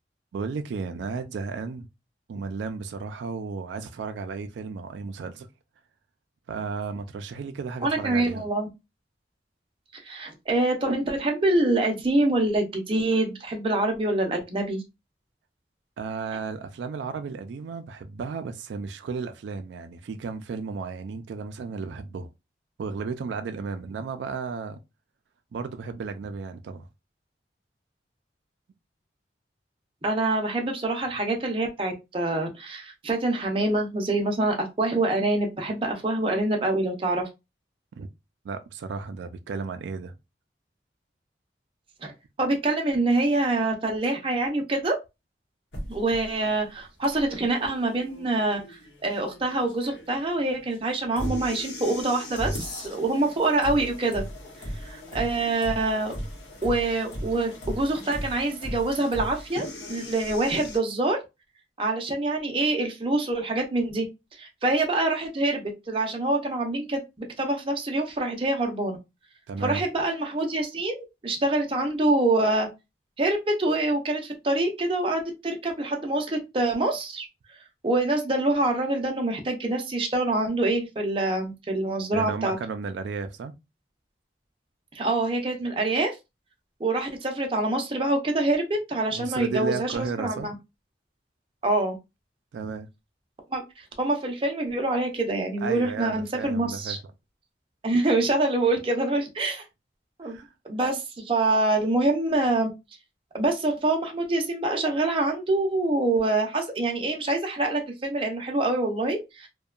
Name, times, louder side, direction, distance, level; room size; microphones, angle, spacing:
voice 1, 0.3-1.9 2.3-5.5 6.5-8.5 16.0-22.3 22.8-24.8 25.5-26.9 38.0-38.1 38.4-40.1 69.5-69.8 82.1-83.5 89.1-90.5 92.5-92.9 95.6-97.0 100.2-100.5, right 5 dB, 85° right, 0.3 m, -33 dB
voice 2, 7.8-8.7 10.1-14.8 30.0-37.3 42.0-42.1 42.4-45.0 45.9-54.2 54.8-56.2 56.6-61.2 61.8-64.0 64.4-67.0 67.4-69.0 69.6-72.7 73.2-77.3 77.8-82.6 84.9-86.2 86.8-90.5 91.6-92.0 93.5-97.0 97.8-99.6 100.2-100.4 100.6-102.7 103.3-109.5, right 2 dB, 30° right, 0.5 m, -25 dB
sound 1, 45.7-60.8, equal, 85° left, 0.9 m, -37 dB
2.7 x 2.2 x 2.3 m
head